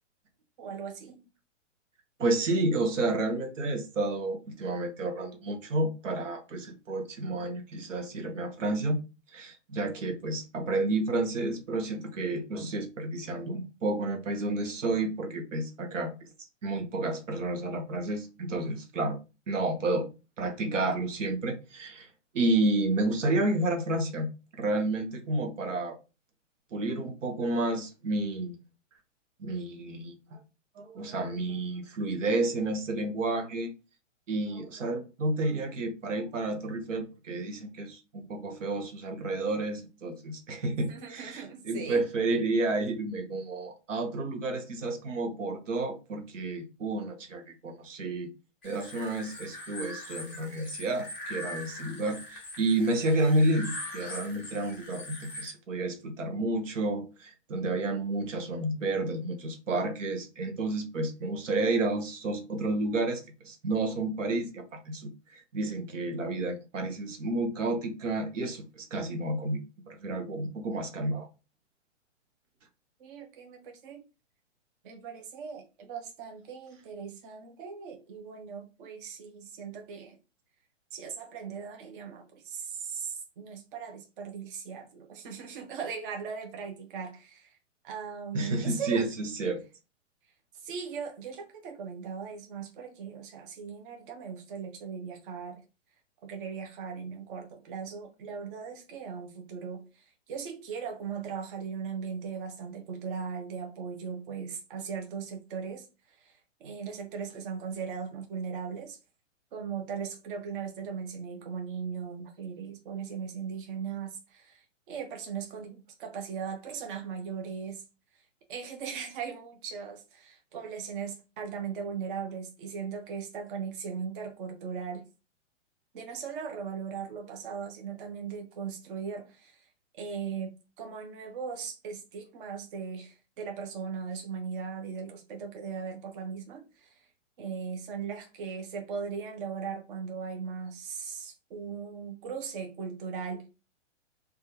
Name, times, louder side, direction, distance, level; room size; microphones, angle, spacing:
voice 1, 0.6-1.3 40.9-42.0 73.0-74.1 74.8-80.2 80.9-87.6 87.8-89.1 90.6-95.6 96.2-105.9 106.2-109.0 109.5-117.8 118.5-125.1 125.9-129.7 130.0-136.9 137.4-143.5, right 6 dB, 45° right, 0.7 m, -38 dB
voice 2, 2.2-9.0 9.3-16.3 16.6-19.2 19.5-20.1 20.4-22.1 22.3-24.3 24.6-26.0 26.7-28.6 29.4-30.4 30.8-33.7 34.3-48.3 48.6-69.6 69.9-71.3 88.3-89.6, right 2 dB, 80° right, 1.0 m, -30 dB
sound 1, 48.6-55.5, left 1 dB, 5° left, 0.4 m, -42 dB
3.5 x 2.3 x 2.7 m
hypercardioid pair, 145°, 37 cm